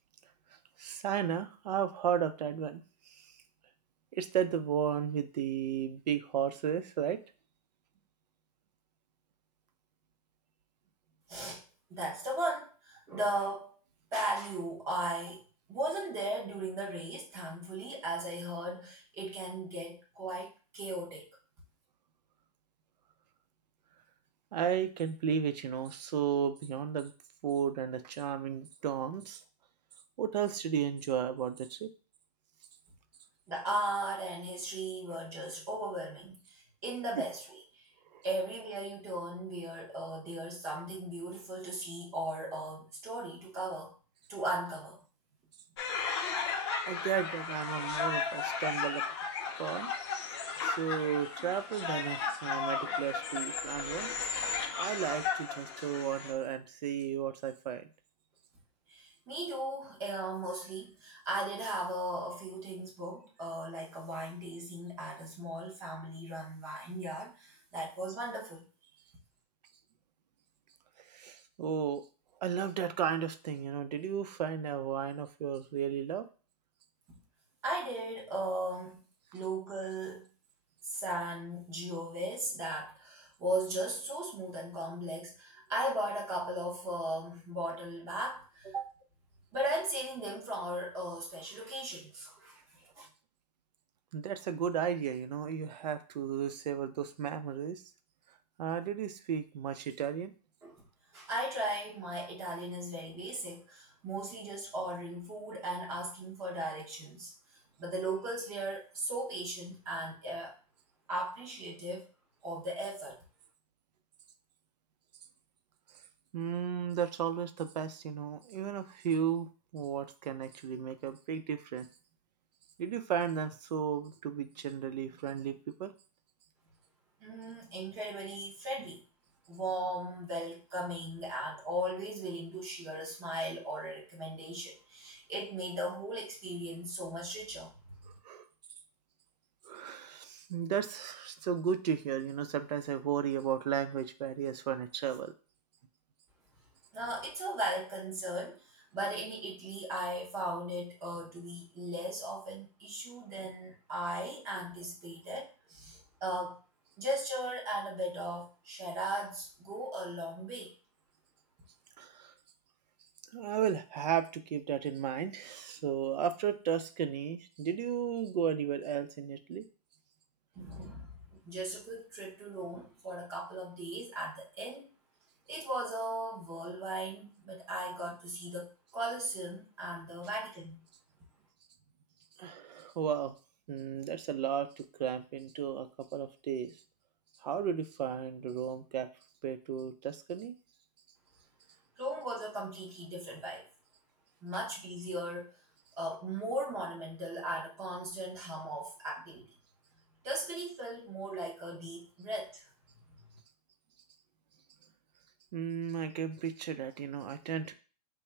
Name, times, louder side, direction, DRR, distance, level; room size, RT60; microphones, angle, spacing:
voice 1, 0.8-2.8 3.2-3.3 4.1-7.2 24.5-27.1 27.4-29.4 30.2-31.9 38.1-38.2 46.4-49.0 49.6-49.9 50.6-54.1 54.8-57.9 71.1-72.0 72.4-76.3 94.1-97.8 98.6-100.3 116.3-121.9 122.8-125.9 128.8-128.9 138.2-138.4 139.7-145.3 162.0-162.3 163.3-169.6 182.4-183.3 183.7-186.7 187.4-189.1 189.4-190.5 205.5-207.7, right 8 dB, 90° right, 10 dB, 0.5 m, -34 dB
voice 2, 11.3-11.6 11.9-13.7 14.1-15.4 15.7-21.3 33.5-37.9 38.2-43.9 44.3-45.0 58.9-68.7 77.6-79.0 79.3-80.2 80.8-88.9 89.5-92.6 93.0-93.1 100.6-100.7 101.1-107.3 107.8-110.5 111.1-112.1 112.4-113.2 127.2-129.0 129.5-137.7 146.9-156.6 157.0-160.7 170.6-171.1 171.4-174.9 175.5-180.8 192.0-193.7 194.4-195.5 196.0-199.5 200.2-202.7, right 1 dB, 15° right, -2 dB, 0.7 m, -37 dB
sound 1, 45.8-56.3, left 5 dB, 40° left, 0.5 m, -35 dB
3.4 x 2.0 x 4.3 m, 0.36 s
supercardioid pair, 175°, 21 cm